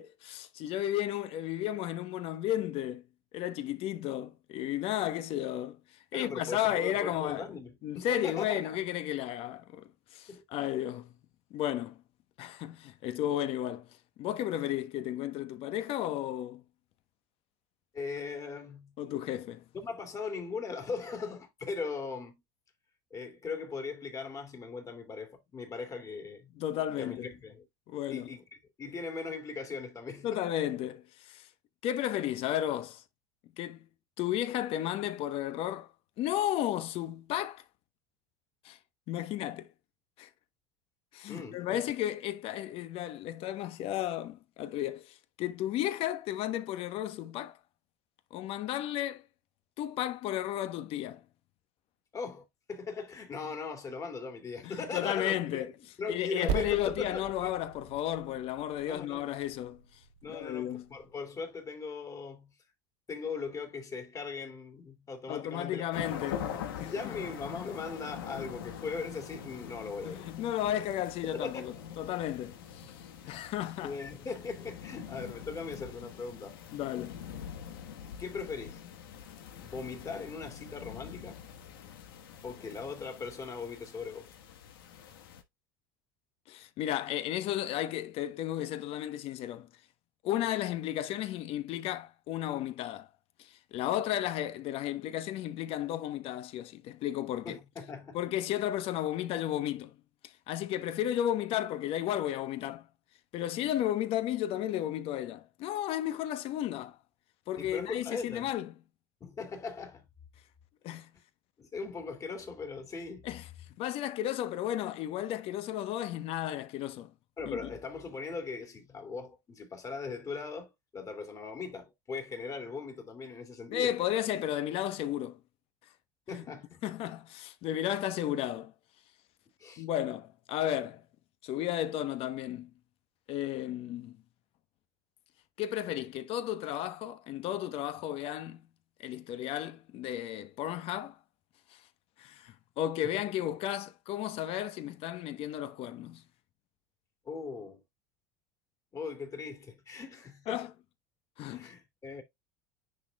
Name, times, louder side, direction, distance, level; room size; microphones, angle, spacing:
voice 1, 0.0-3.0 3.3-5.8 6.1-7.4 7.8-9.8 10.1-11.1 11.5-12.0 12.4-16.6 19.0-19.6 26.5-27.3 27.9-28.3 30.2-31.5 31.8-33.0 33.6-33.8 34.2-35.9 36.2-37.6 38.6-38.8 39.1-39.7 40.2-40.3 41.1-47.6 48.3-49.2 49.8-51.2 54.6-55.7 56.1-59.8 60.3-60.9 65.3-66.5 66.8-67.2 70.0-73.0 73.3-74.0 76.7-77.2 86.5-89.7 90.2-93.1 93.4-97.6 98.1-100.0 100.2-102.9 103.3-107.0 107.5-108.7 110.8-111.1 113.2-113.5 113.8-117.1 117.5-117.7 123.7-125.4 126.3-126.4 126.8-128.7 129.8-131.0 131.4-132.7 133.3-134.2 135.6-138.6 139.0-141.2 141.7-141.8 142.2-146.2 150.5-150.7 151.4-151.7, left 12 dB, 55° left, 1.1 m, -33 dB
voice 2, 6.1-8.8 10.3-10.4 17.9-19.0 19.7-22.4 23.1-26.5 27.0-27.7 28.1-28.4 28.8-30.4 41.3-41.8 52.1-55.7 56.0-57.5 58.9-59.3 60.2-62.5 63.1-65.8 66.2-66.5 66.8-70.3 71.2-71.8 73.2-73.4 73.8-76.6 78.2-78.8 79.6-81.4 82.4-84.3 97.4-98.2 107.6-108.5 109.2-110.1 111.6-113.3 117.4-123.9 126.3-126.8 129.6-129.8 143.0-143.1 147.2-147.8 148.9-150.7 151.5-152.2, left 4 dB, 30° left, 2.8 m, -39 dB
Percussion, 56.5-61.3, right 7 dB, 65° right, 1.3 m, -40 dB
sound 1, 65.9-85.4, left 8 dB, 90° left, 1.4 m, -44 dB
10.0 x 4.0 x 2.3 m
supercardioid pair, 105°, 12 cm